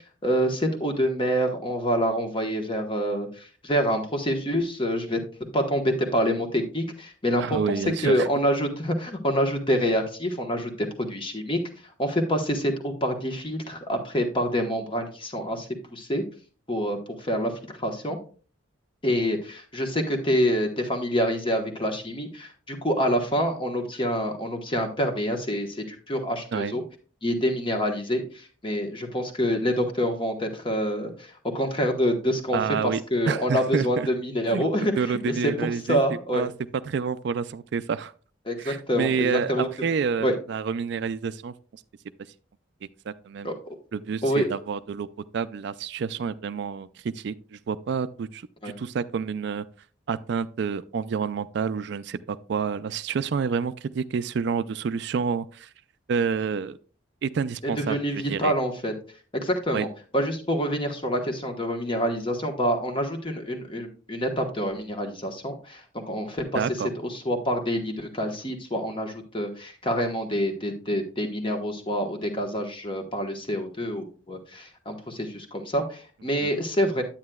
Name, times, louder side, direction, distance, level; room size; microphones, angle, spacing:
voice 1, 0.2-5.2 5.5-11.6 12.0-16.2 16.7-18.2 19.0-26.8 27.2-32.6 33.1-35.2 35.4-36.5 38.4-39.7 40.2-40.3 43.4-43.8 44.2-44.5 48.6-48.8 57.6-58.9 59.3-59.9 60.1-66.6 67.0-77.0, equal, 25° left, 1.2 m, -27 dB
voice 2, 7.4-8.3 26.5-26.8 32.5-34.1 34.5-34.6 35.0-36.0 36.3-36.5 36.9-38.1 38.6-39.5 39.8-41.5 43.1-43.5 43.9-45.1 45.3-49.7 50.1-55.7 56.1-56.8 57.2-58.5 59.7-59.9 66.5-66.9 76.4-76.5, right 6 dB, 60° right, 0.3 m, -28 dB
9.4 x 8.8 x 2.3 m
head